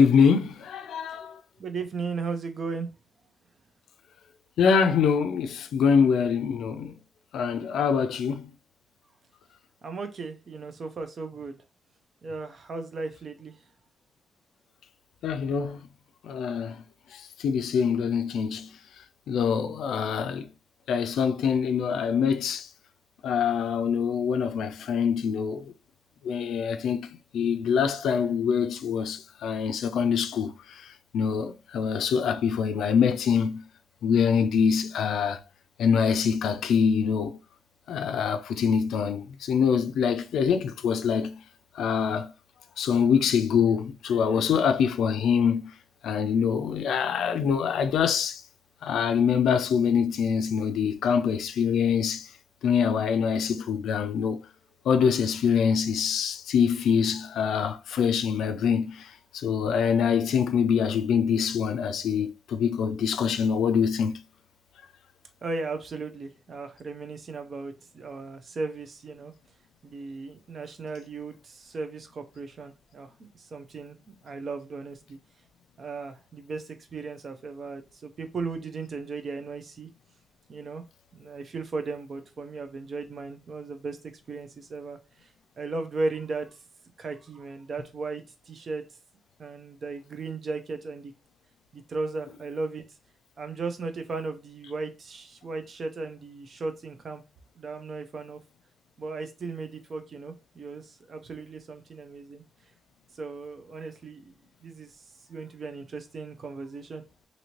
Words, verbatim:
Evening. Good evening. How's it going? Yeah, no, it's going well, you know. And how about you? I'm okay. You know, so far so good. Yeah. How's life lately? Yeah, you know, uh, still the same, doesn't change. You know, uh, there is something, you know, I met, uh, you know, one of my friends, you know, when I think the, the last time we met was uh, in secondary school. You know, I was so happy for him. I met him wearing this uh, N Y C khaki, you know, uh, putting it on. So, you know, it's like I think it was like uh, some weeks ago. So I was so happy for him, and you know, uh, you know, I just uh, remember so many things. You know, the camp experience during our N Y C program. You know, all those experiences still feels uh, fresh in my brain. So, and I think maybe I should bring this one as a topic of discussion, or what do you think? Oh yeah, absolutely. Uh, reminiscing about uh, service, you know, the National Youth Service Corporation. Uh, something I loved honestly. Uh, the best experience I've ever had. So people who didn't enjoy the N Y C, you know, I feel for them, but for me, I've enjoyed mine. It was the best experiences ever. I loved wearing that khaki, man, that white t-shirt and the green jacket and the, the trouser. I love it. I'm just not a fan of the white sh- white shirt and the shorts in camp. That I'm not a fan of, but I still made it work. You know, it was absolutely something amazing. So honestly, this is going to be an interesting conversation.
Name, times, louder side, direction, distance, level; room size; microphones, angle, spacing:
voice 1, 0.0-1.4 4.6-7.0 7.3-8.5 15.2-15.8 16.2-16.8 17.1-18.7 19.3-20.5 20.9-22.7 23.2-25.7 26.2-30.9 31.1-33.6 34.0-35.4 35.8-37.4 37.9-41.4 41.8-42.3 42.8-45.7 46.0-48.4 48.8-52.3 52.6-54.4 54.9-64.2, left 7 dB, 90° left, 0.3 m, -24 dB
voice 2, 1.6-2.9 9.8-11.6 12.2-13.6 65.4-69.3 69.8-75.2 75.8-79.9 80.5-80.8 81.1-84.0 84.3-85.3 85.6-86.6 87.0-88.8 89.4-91.1 91.7-92.8 93.4-97.2 97.6-98.4 99.0-102.4 103.1-104.3 104.6-105.0 105.3-107.0, right 3 dB, 55° right, 0.6 m, -36 dB
2.9 x 2.7 x 2.8 m
cardioid pair, 80°, 0 cm